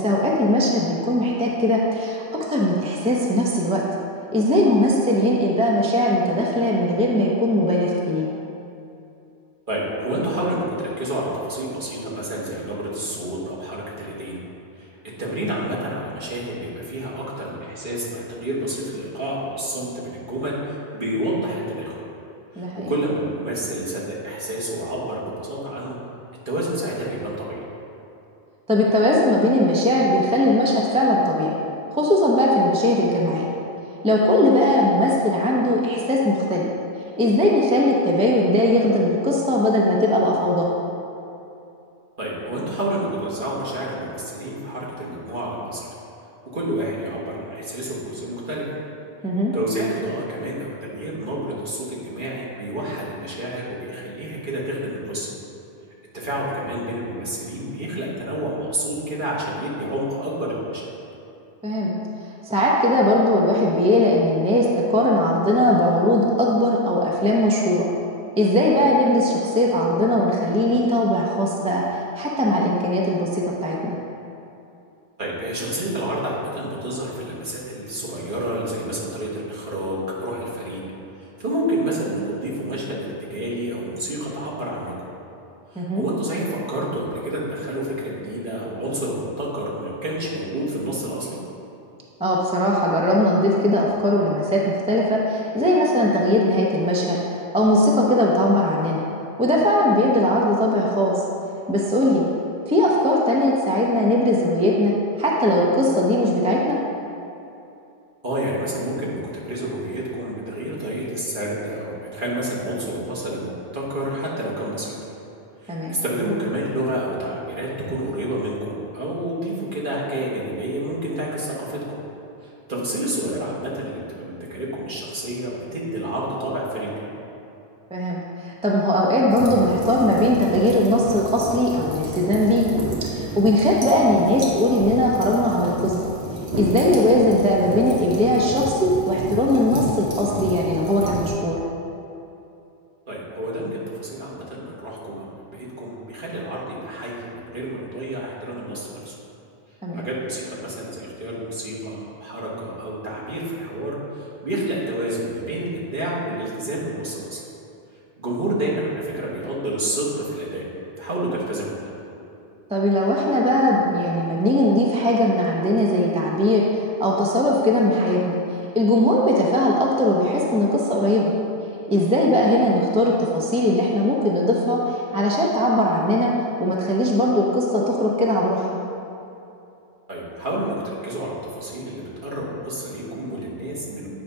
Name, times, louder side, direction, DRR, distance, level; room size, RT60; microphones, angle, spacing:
voice 1, 0.0-2.2 2.5-3.8 4.3-8.3 22.6-22.9 28.7-31.6 31.9-33.5 34.0-36.7 37.2-40.7 49.2-49.5 61.6-62.0 62.4-67.9 68.4-74.0 85.8-86.0 92.2-97.2 97.5-99.0 99.4-101.2 101.7-102.3 102.7-104.9 105.2-106.8 115.7-116.0 127.9-132.7 133.0-135.9 136.6-141.6 149.8-150.1 162.7-168.4 168.7-171.3 171.9-176.3 176.6-178.8, left 1 dB, 10° right, -3 dB, 0.5 m, -19 dB
voice 2, 9.7-14.4 14.8-14.9 15.2-22.0 22.5-26.0 26.4-27.6 42.2-45.9 46.5-48.7 49.5-55.3 56.1-60.8 75.2-80.8 81.2-84.9 85.7-91.4 108.2-114.9 115.6-122.0 122.4-127.1 143.1-149.1 149.9-157.4 158.2-160.6 161.0-161.9 180.1-184.1, right 1 dB, 45° right, -6 dB, 1.5 m, -29 dB
sound 1, 129.3-141.3, equal, 65° right, 1.4 m, -31 dB
8.6 x 3.4 x 5.3 m, 2.7 s
omnidirectional pair, 1.2 m